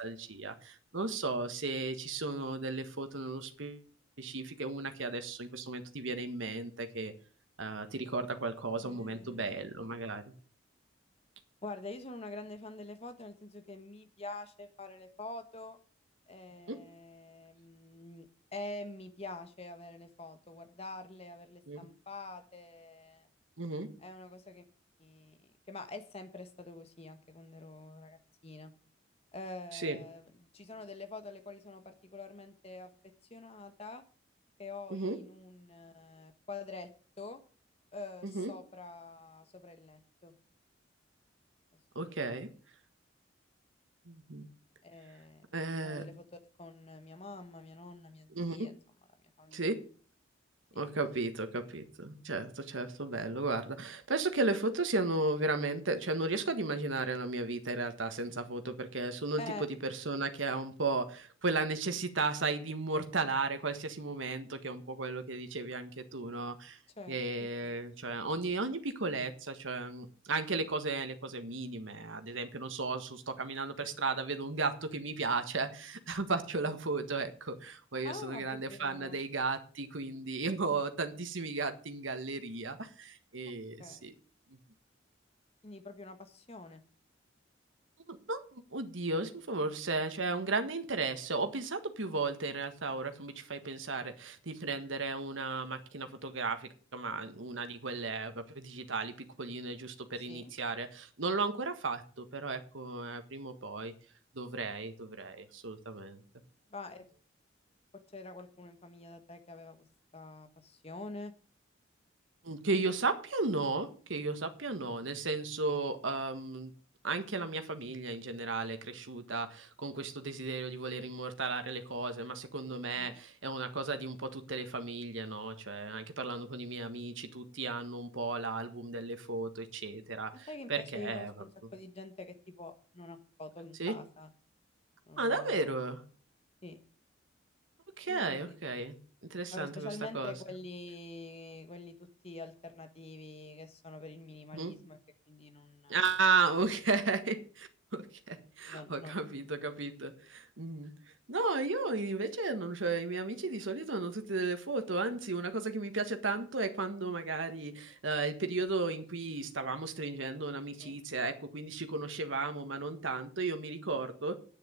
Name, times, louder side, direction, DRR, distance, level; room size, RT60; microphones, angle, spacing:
voice 1, 0.0-3.8 4.2-7.1 7.6-10.2 16.7-16.8 21.7-21.8 23.6-23.9 29.7-30.0 34.9-35.2 38.2-38.5 41.9-42.5 44.0-44.5 45.5-46.0 48.3-48.7 49.5-49.8 50.7-66.8 67.1-84.1 88.1-103.9 104.3-106.2 112.4-116.7 117.0-131.3 133.8-133.9 135.2-136.0 138.0-138.9 139.3-139.9 140.1-140.3 144.5-144.7 145.9-150.9 151.3-164.3, right 3 dB, 85° right, 9 dB, 1.6 m, -35 dB
voice 2, 8.8-9.5 11.6-15.8 16.3-23.3 24.0-24.6 25.0-28.7 29.3-30.3 30.5-32.9 33.3-34.0 34.6-36.9 37.2-37.4 37.9-40.3 42.1-42.2 44.8-45.4 45.8-48.7 49.4-49.7 59.4-59.6 67.0-67.7 78.0-79.2 83.8-84.1 85.6-86.8 100.2-100.5 106.7-107.0 108.1-109.9 110.1-111.3 122.9-123.1 130.5-134.3 135.0-135.8 136.6-136.8 138.1-138.6 139.5-145.0 145.3-146.0 148.7-149.3 160.8-161.0, left 2 dB, 30° left, 8 dB, 1.4 m, -46 dB
10.0 x 6.8 x 8.8 m, 0.41 s
head